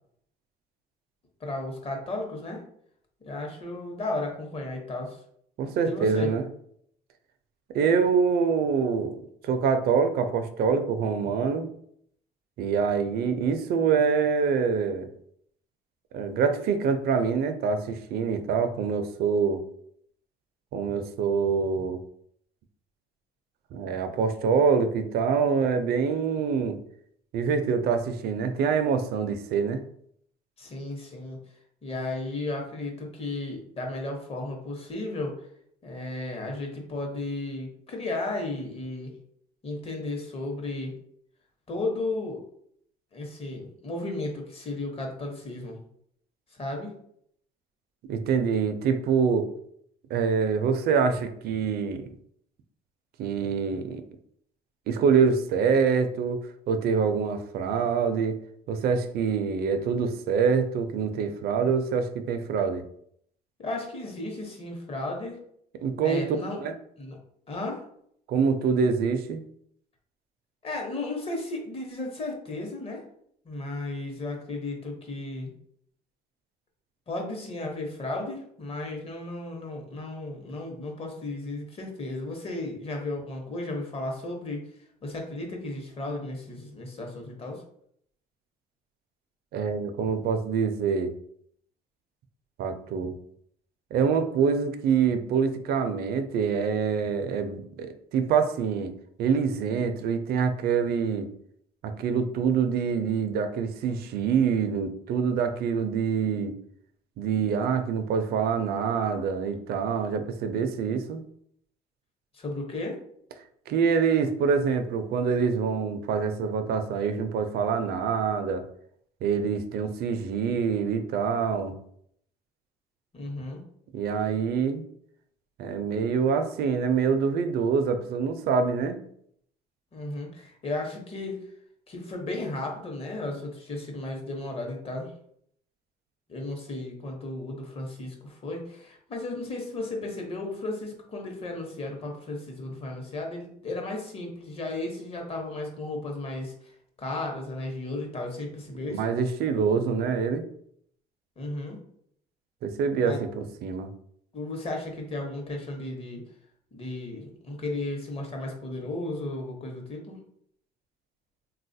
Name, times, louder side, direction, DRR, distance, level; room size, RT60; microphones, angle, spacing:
voice 1, 1.4-2.6 3.2-5.2 5.8-6.3 30.6-31.4 31.8-35.3 35.8-39.1 39.6-40.9 41.7-42.4 43.1-45.8 46.5-46.9 63.6-65.4 66.0-66.6 67.0-67.2 67.5-67.8 70.6-73.0 73.4-75.5 77.1-84.7 85.0-87.6 112.3-113.0 123.1-123.6 129.9-131.4 131.9-135.1 136.3-149.0 151.4-151.8 153.0-153.2 154.3-156.2 156.7-160.2, left 2 dB, 35° left, 1 dB, 0.9 m, -34 dB
voice 2, 5.6-6.5 7.7-9.2 9.4-11.7 12.6-15.1 16.1-19.6 20.7-22.0 23.7-26.8 27.3-29.8 48.1-49.5 50.1-52.1 53.2-54.0 54.9-56.4 56.7-58.4 58.7-62.8 65.8-66.2 66.6-66.7 68.3-69.4 89.5-91.1 92.6-93.1 93.9-98.9 99.2-101.3 101.8-106.5 107.2-111.2 113.7-118.6 119.2-121.7 123.9-124.8 125.6-129.0 148.9-150.5 152.6-153.9, right 6 dB, 65° right, 9 dB, 0.4 m, -25 dB
3.7 x 2.3 x 2.6 m, 0.67 s
cardioid pair, 110°, 17 cm